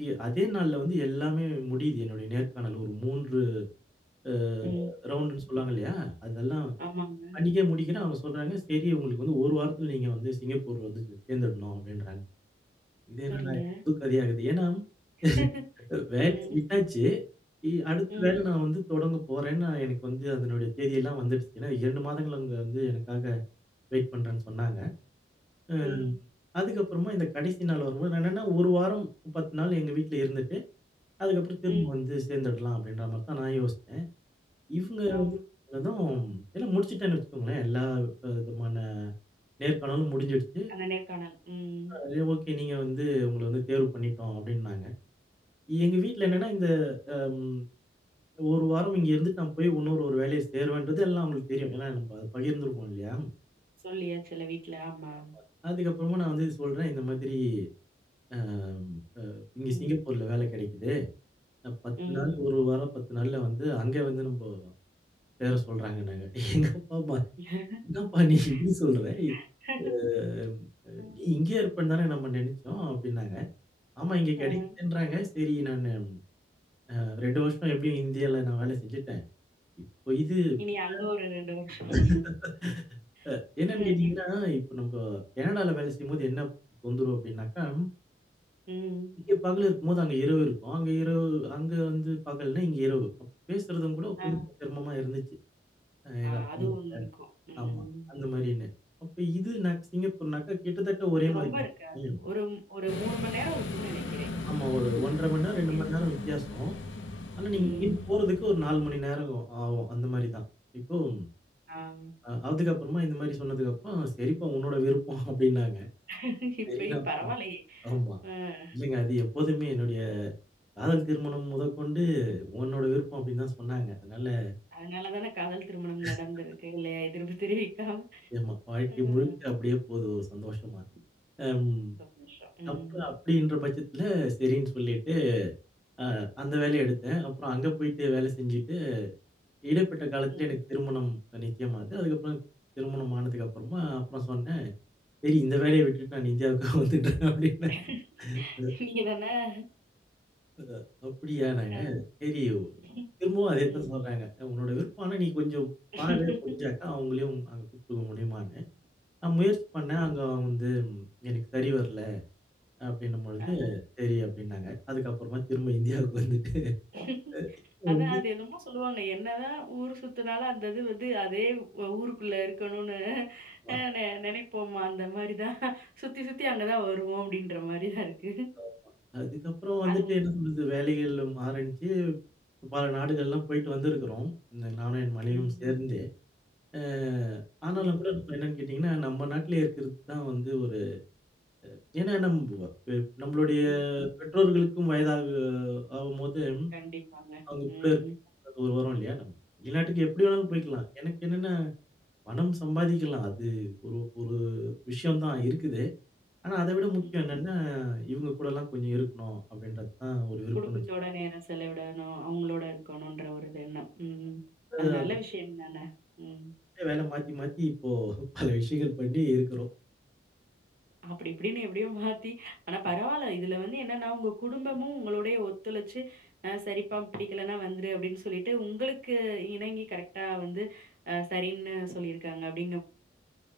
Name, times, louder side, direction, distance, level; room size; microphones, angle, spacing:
voice 1, 0.0-3.6 4.2-6.7 7.3-12.2 13.1-14.8 15.2-15.4 15.9-17.2 17.6-23.4 23.9-24.9 25.7-26.1 26.5-30.6 31.2-34.1 34.7-35.4 35.7-39.1 39.6-40.7 41.9-44.9 45.7-47.6 48.4-53.3 55.6-57.7 58.3-61.1 61.6-64.7 65.4-67.2 67.9-69.3 69.8-73.5 74.0-76.2 76.9-79.2 80.1-80.6 80.9-81.1 81.9-82.8 83.2-86.5 86.8-87.9 89.3-93.1 93.5-95.2 96.0-97.0 97.6-97.8 98.1-98.7 99.0-101.5 101.9-102.2 104.5-106.7 107.4-110.4 110.9-111.3 112.2-115.9 116.7-117.3 117.8-118.2 118.7-120.3 120.8-124.5 126.0-126.2 128.3-130.8 131.4-132.0 132.7-135.5 136.0-139.1 139.6-142.4 142.8-144.7 145.2-147.7 148.2-148.7 150.6-152.7 153.2-155.7 156.0-157.6 157.9-158.6 159.2-162.2 162.8-166.7 167.3-167.5 167.8-168.2 173.7-173.8 178.6-178.7 179.1-182.2 182.7-186.1 186.7-191.0 191.6-196.7 197.5-198.0 198.6-199.3 199.6-201.7 202.3-205.9 206.4-210.8 214.7-215.1 216.8-219.7, left 1 dB, ahead, 1.0 m, -30 dB
voice 2, 6.8-7.5 13.3-13.8 15.4-15.6 16.2-16.6 18.1-18.4 25.8-26.2 31.7-31.9 35.1-35.4 40.7-42.0 53.8-55.3 59.7-59.8 62.0-62.3 67.4-67.8 69.3-69.8 71.0-71.3 74.4-74.7 80.6-82.2 83.2-83.3 83.7-84.1 88.7-89.1 94.2-94.4 96.2-97.1 97.5-98.1 101.2-104.3 105.7-105.8 107.5-108.0 111.7-112.1 116.1-118.0 118.2-118.8 124.7-128.3 128.9-129.3 132.2-133.0 140.3-140.4 147.7-148.0 148.3-149.6 151.7-151.9 152.9-153.1 153.6-153.9 155.9-156.5 160.0-160.1 163.4-163.7 166.9-167.3 167.9-178.5 179.8-180.1 185.3-185.7 187.6-188.0 193.7-193.8 196.7-197.4 197.7-198.1 210.5-214.4 214.8-215.9 216.2-216.5 221.0-232.8, right 1 dB, 50° right, 1.0 m, -35 dB
sound 1, 102.9-109.0, left 2 dB, 85° left, 0.5 m, -37 dB
4.0 x 2.7 x 3.1 m
head